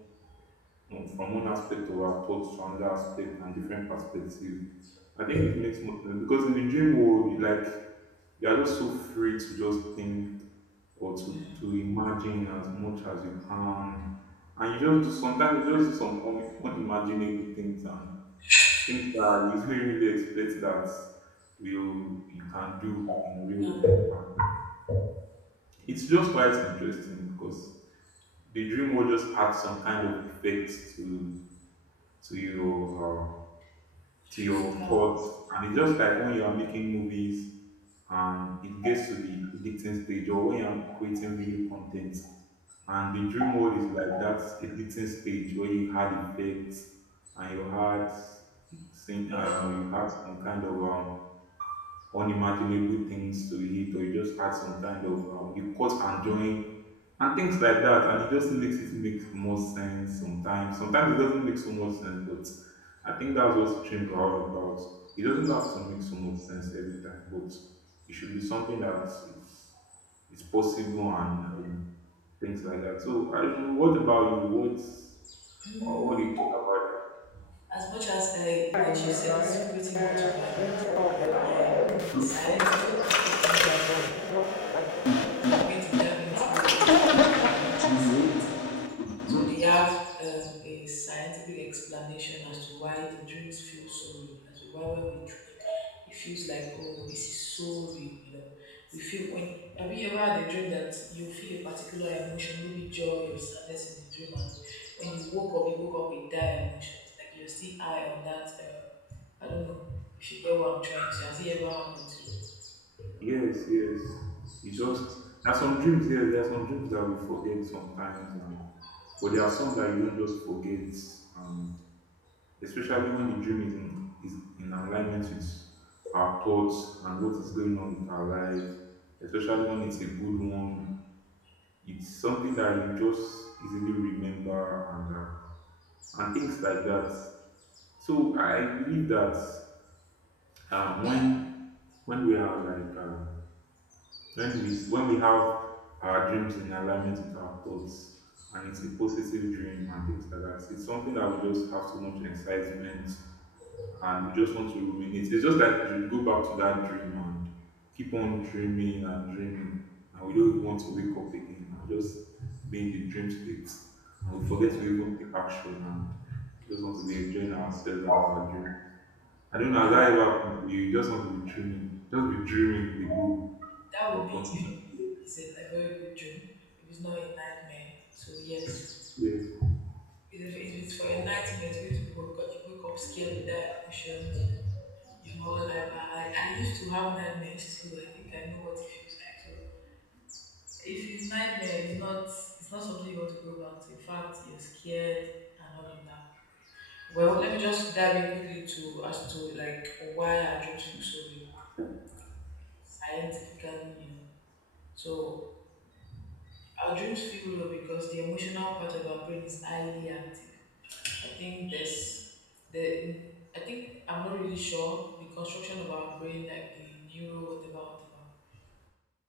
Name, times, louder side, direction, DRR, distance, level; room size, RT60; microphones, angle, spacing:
voice 1, 0.9-4.6 5.2-7.7 8.4-10.3 11.0-14.1 14.6-18.2 18.9-21.0 21.6-23.8 25.8-27.7 28.5-31.3 32.2-33.3 34.3-37.5 38.1-42.1 42.9-46.8 47.4-48.1 48.7-48.8 49.1-51.1 51.6-56.6 57.2-64.9 65.2-67.5 68.1-69.4 70.3-71.8 72.4-74.9 75.8-77.0 108.1-108.2 113.2-114.3 114.6-115.1 115.4-121.7 122.6-125.6 126.1-128.7 129.2-130.9 131.8-135.3 136.1-137.2 138.0-139.6 140.7-141.5 142.1-143.3 144.4-145.7 146.0-148.1 148.5-153.2 153.9-157.4 158.0-159.7 160.1-162.1 162.4-163.8 164.2-166.4 166.7-168.6 169.5-173.4 174.1-175.0 178.7-178.8 179.2-179.7 180.6-180.8 183.0-183.3 184.3-184.5 184.7-185.1 185.8-185.9 187.1-187.2 188.6-188.7 189.7-189.8 200.9-201.0 201.5-201.9 206.1-206.2, right 2 dB, 40° right, 1 dB, 0.4 m, -30 dB
voice 2, 18.4-18.9 23.1-23.2 23.6-23.9 25.9-26.1 34.3-34.4 34.8-35.0 49.3-49.6 75.6-76.3 77.7-80.7 81.2-82.9 83.2-84.2 85.5-88.6 89.3-99.5 99.7-100.8 101.1-106.9 107.3-108.9 109.4-109.8 110.2-112.3 114.9-115.0 153.7-153.8 160.3-160.4 164.5-164.7 168.1-168.2 169.8-170.1 173.1-173.2 173.9-174.6 175.5-176.4 176.9-177.8 178.3-178.8 180.3-182.3 182.7-184.7 185.2-189.6 190.8-192.2 192.7-194.6 194.8-195.2 195.6-196.2 196.7-199.7 200.0-201.4 203.0-203.3 203.6-204.2 205.0-205.3 206.8-210.2 210.9-212.2 212.7-213.2 213.5-215.0 215.4-217.9, left 2 dB, 50° left, -3 dB, 0.8 m, -33 dB
sound 1, 78.7-89.5, left 4 dB, 85° left, 0.3 m, -26 dB
4.8 x 2.4 x 2.7 m, 1.0 s
head